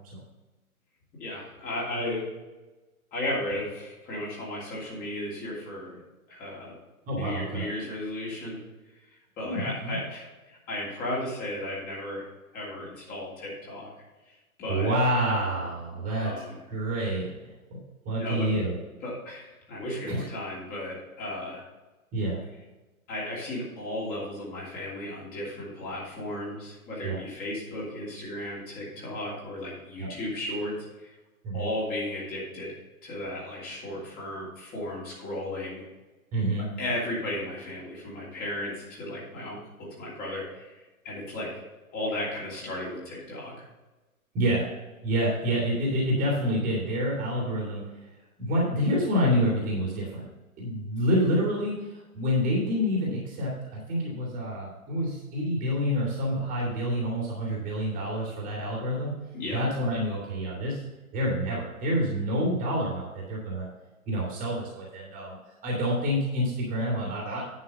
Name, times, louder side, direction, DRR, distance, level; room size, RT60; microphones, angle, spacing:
voice 1, 1.2-2.3 3.1-6.0 6.3-6.8 7.1-8.6 9.4-12.2 12.5-13.9 14.6-14.9 16.2-16.6 18.2-18.5 19.0-21.6 23.1-31.1 31.5-35.9 36.8-40.7 41.0-41.6 41.9-43.7 59.3-59.6, left 1 dB, 20° left, -5 dB, 2.9 m, -35 dB
voice 2, 7.1-7.7 9.4-10.0 14.7-16.4 16.7-17.3 18.1-18.7 20.1-20.2 22.1-22.4 27.0-27.2 30.0-30.1 31.4-31.7 36.3-36.7 44.3-44.7 45.0-47.9 48.4-50.2 50.6-59.1 59.5-60.8 61.1-63.7 64.1-65.4 65.6-67.5, equal, 20° right, -3 dB, 2.4 m, -28 dB
9.8 x 5.5 x 5.1 m, 1.1 s
figure-of-eight pair, 120°, 43 cm